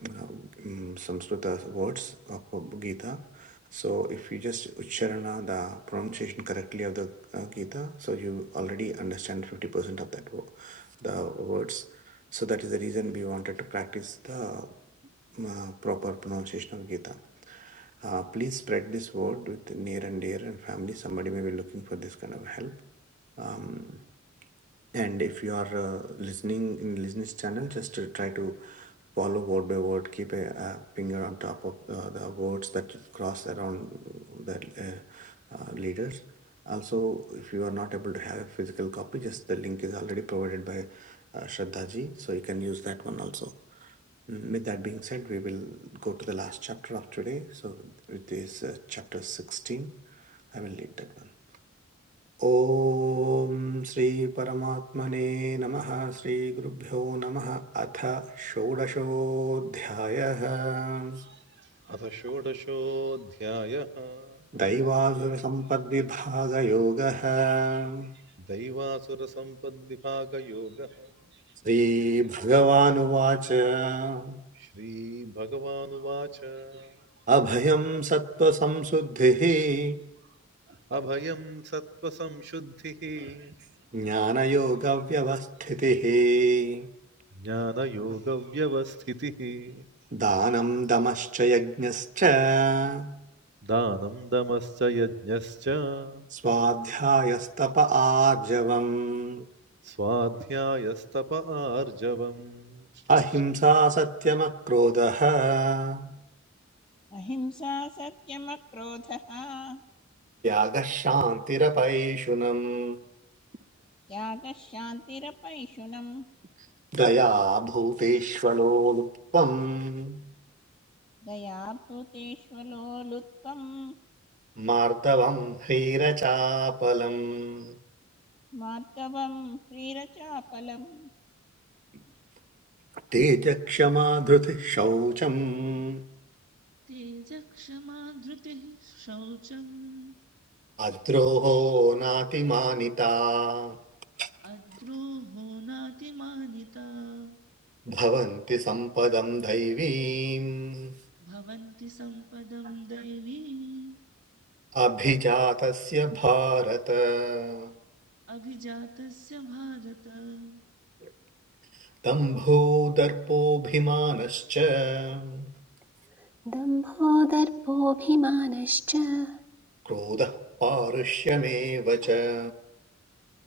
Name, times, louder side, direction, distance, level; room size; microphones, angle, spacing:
voice 1, 0.0-11.8 12.3-14.7 15.3-17.2 17.5-22.8 23.4-24.0 24.9-28.9 29.2-36.2 36.7-43.5 44.3-49.9 50.5-51.3 52.4-61.2 64.5-68.1 71.6-74.4 77.3-80.0 83.9-86.9 90.1-93.1 96.3-99.5 103.1-106.2 110.4-113.0 116.9-120.2 124.6-127.8 131.9-132.0 133.1-136.0 140.8-143.8 144.2-144.3 147.9-151.0 152.6-152.8 154.7-157.8 161.0-161.1 162.0-165.5 169.8-172.5, right 3 dB, 40° right, 1.1 m, -27 dB
voice 2, 61.9-64.4 68.4-71.1 74.6-77.0 80.9-83.5 87.4-89.9 93.6-96.3 99.8-102.9, right 2 dB, 55° right, 1.3 m, -32 dB
voice 3, 107.1-109.8 114.1-116.3 121.2-124.0 128.5-131.1, left 2 dB, 25° left, 0.9 m, -38 dB
voice 4, 136.9-140.1 144.4-147.4 151.2-154.0 158.3-160.6, right 2 dB, 75° right, 1.4 m, -40 dB
voice 5, 166.4-169.4, equal, 10° right, 1.0 m, -25 dB
23.0 x 22.0 x 9.6 m
head